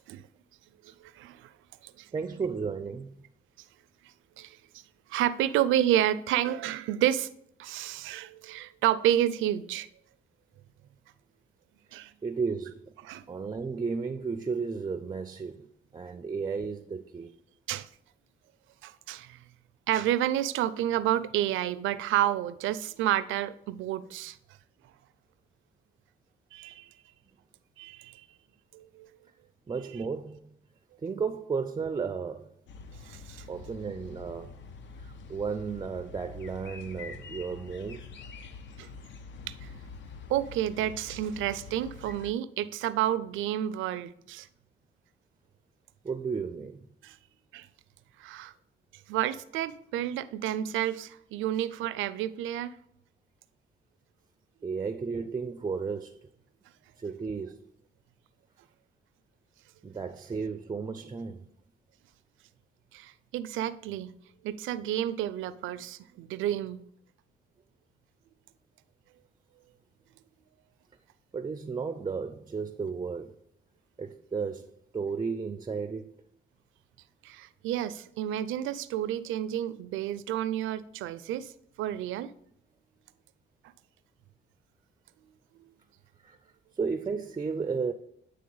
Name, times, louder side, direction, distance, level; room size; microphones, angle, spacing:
voice 1, 0.8-1.5 1.8-2.1 4.4-4.6 5.1-7.3 7.6-9.9 11.9-12.1 13.0-13.2 16.1-16.2 17.7-17.9 18.8-19.5 19.9-24.4 26.5-26.9 27.8-28.2 28.7-29.1 33.0-33.5 38.8-38.9 39.5-39.7 40.3-44.5 47.0-47.2 47.5-47.7 48.2-48.5 49.1-52.8 62.9-64.2 64.4-66.8 77.2-81.5 81.8-82.3 85.6-85.7, right 12 dB, 85° right, 0.4 m, -30 dB
voice 2, 2.1-3.1 12.2-12.9 13.3-15.7 15.9-17.3 29.7-30.5 31.0-32.5 33.5-34.5 35.0-38.1 46.0-46.9 54.6-56.3 57.0-57.6 59.8-61.4 71.3-73.4 74.0-74.7 74.9-76.1 86.2-86.4 86.8-87.9, right 5 dB, 20° right, 0.4 m, -33 dB
sound 1, 32.7-42.3, left 4 dB, 70° left, 0.6 m, -46 dB
8.6 x 3.3 x 3.8 m
cardioid pair, 90°, 20 cm